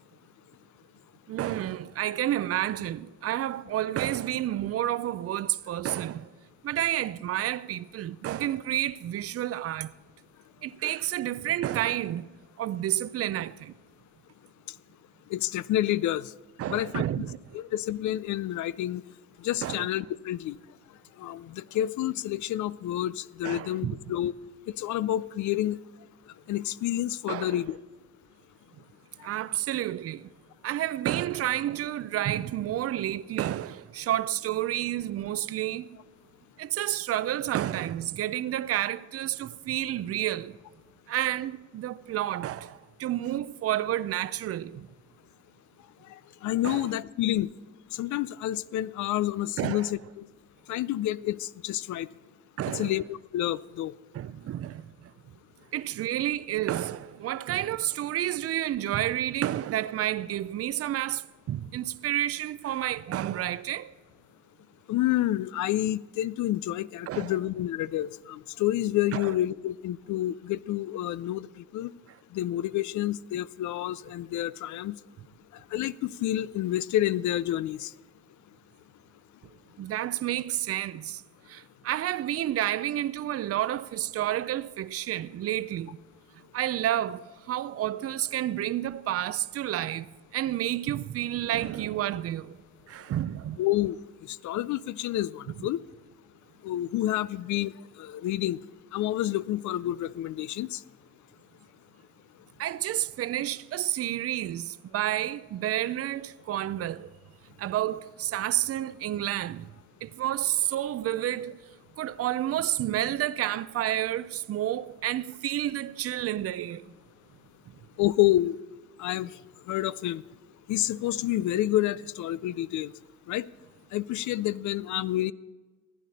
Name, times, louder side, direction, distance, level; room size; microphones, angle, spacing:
voice 1, 1.3-6.3 6.6-9.9 10.6-12.3 12.6-13.7 16.6-17.4 19.6-19.9 23.4-24.0 27.3-27.6 29.2-30.3 30.6-36.0 36.6-40.6 41.1-44.9 46.6-46.9 49.6-49.9 52.6-52.9 54.1-55.1 55.7-63.9 67.1-67.4 69.1-69.3 79.8-81.2 81.5-86.0 86.5-90.1 90.3-92.6 92.9-93.6 95.6-95.7 102.6-107.1 107.6-109.7 110.0-111.6 112.0-116.8, right 12 dB, 50° right, 0.5 m, -30 dB
voice 2, 15.3-16.3 16.7-17.3 17.5-19.0 19.4-20.6 21.2-24.3 24.8-25.8 26.5-27.8 46.4-47.5 47.9-50.2 50.7-52.1 52.7-53.9 64.9-71.5 71.7-71.9 72.3-75.0 75.7-77.9 93.6-94.0 94.3-95.8 96.6-97.7 98.0-98.6 98.9-100.8 118.0-118.6 119.0-119.3 119.7-120.2 120.7-122.9 123.3-123.4 123.9-125.3, left 14 dB, 70° left, 0.5 m, -29 dB
15.5 x 10.0 x 4.2 m
cardioid pair, 90°, 30 cm